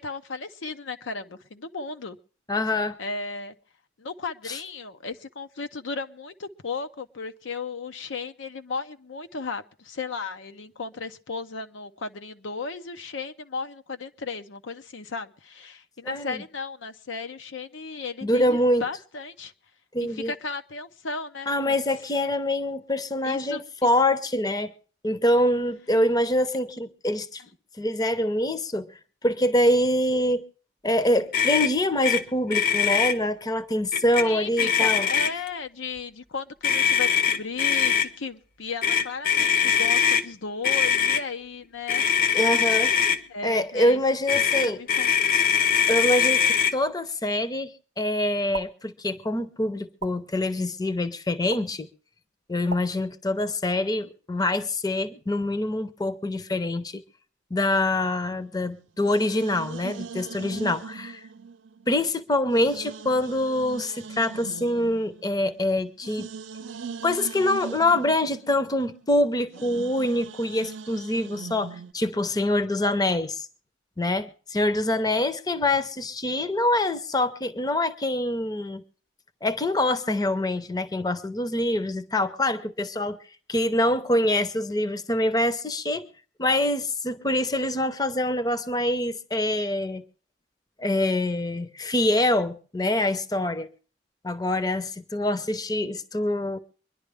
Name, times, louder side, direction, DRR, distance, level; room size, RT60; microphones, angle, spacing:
voice 1, 0.0-2.2 3.0-3.5 4.0-19.5 20.0-21.7 23.2-23.9 34.2-42.4 43.3-44.0 44.3-45.1, left 4 dB, 80° left, 9 dB, 0.7 m, -35 dB
voice 2, 2.5-3.0 4.5-4.6 16.0-16.4 18.2-18.8 19.9-20.3 21.5-24.7 25.0-27.4 27.8-28.9 29.2-30.4 30.8-35.1 42.3-42.9 43.4-44.8 45.9-47.7 48.0-51.9 52.5-57.0 57.5-61.2 61.9-66.3 67.0-73.5 74.0-78.8 79.4-83.2 83.5-86.0 86.4-90.0 90.8-93.7 94.2-96.6, left 1 dB, 20° left, 12 dB, 0.7 m, -25 dB
Motor vehicle (road), 31.3-31.7 32.0-32.2 32.5-33.1 33.9-34.2 34.6-35.5 36.6-38.1 38.8-40.2 40.6-41.2 41.9-43.2 44.3-46.7, left 8 dB, 50° left, 0.9 m, -22 dB
sound 1, 48.5-48.7 50.0-50.1 51.5-51.6 52.7-52.8, right 4 dB, 40° right, 0.8 m, -34 dB
sound 2, 58.3-62.1 62.5-71.9, right 5 dB, 80° right, 0.6 m, -40 dB
24.5 x 10.5 x 3.5 m, 0.39 s
head